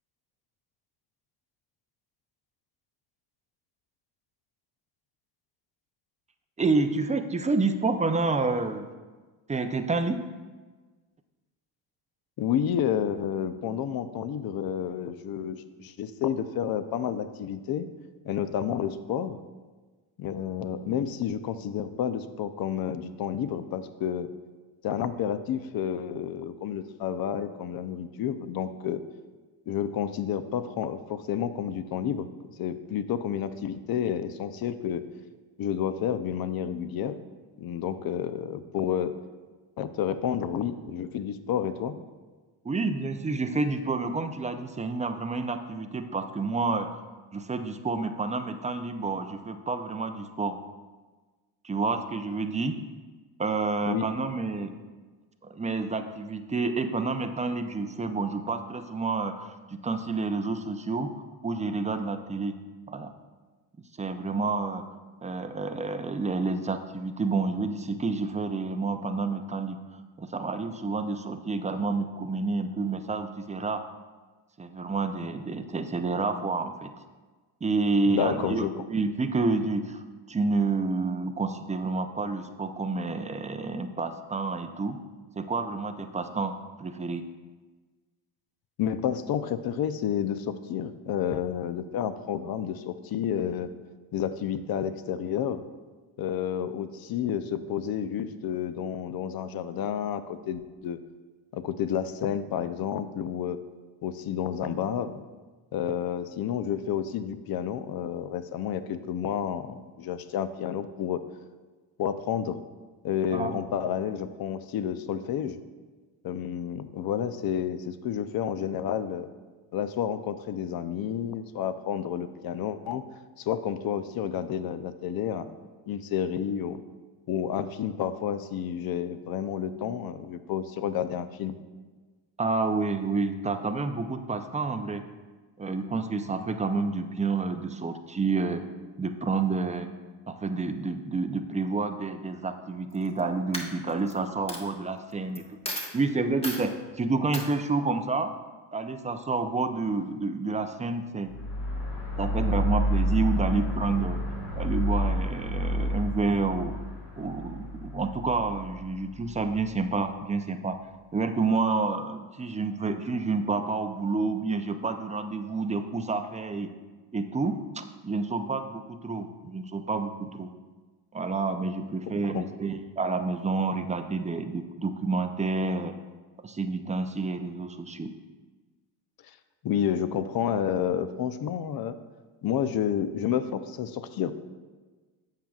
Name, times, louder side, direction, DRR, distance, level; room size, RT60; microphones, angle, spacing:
voice 1, 6.6-8.9 9.5-10.2 42.6-46.9 47.3-50.6 51.6-52.8 53.4-54.8 55.4-61.1 61.4-62.6 62.9-63.1 64.0-64.8 65.2-69.8 70.2-73.8 74.6-76.9 77.6-80.0 80.3-85.0 85.4-86.5 86.8-87.2 113.3-113.5 132.4-135.0 135.6-138.6 139.0-139.9 140.3-145.4 145.9-148.3 148.7-151.3 152.2-154.2 154.6-156.7 157.2-160.8 161.1-166.7 167.1-170.5 171.1-175.9 176.4-178.1, right 3 dB, 15° right, 8 dB, 0.5 m, -29 dB
voice 2, 12.4-17.9 18.3-19.4 20.2-24.3 24.8-29.0 29.7-32.3 32.6-35.0 35.6-37.2 37.6-39.1 39.8-42.0 53.9-54.1 78.1-78.7 88.8-93.7 94.1-95.6 96.2-101.0 101.5-103.6 104.0-105.2 105.7-111.2 112.0-112.6 113.0-115.6 116.2-119.3 119.7-123.0 123.4-125.5 125.9-126.8 127.3-131.6 172.3-172.4 179.6-182.0 182.4-184.3, left 9 dB, 50° left, 12 dB, 0.6 m, -30 dB
Coin (dropping), 142.9-143.2 143.5-144.1 144.5-144.6 145.4-145.5 145.6-145.9 146.4-146.7 147.3-147.5, left 1 dB, 15° left, 1.3 m, -34 dB
sound 1, 151.3-159.6, equal, 85° left, 2.7 m, -30 dB
11.5 x 7.4 x 2.4 m, 1.3 s
supercardioid pair, 85°, 47 cm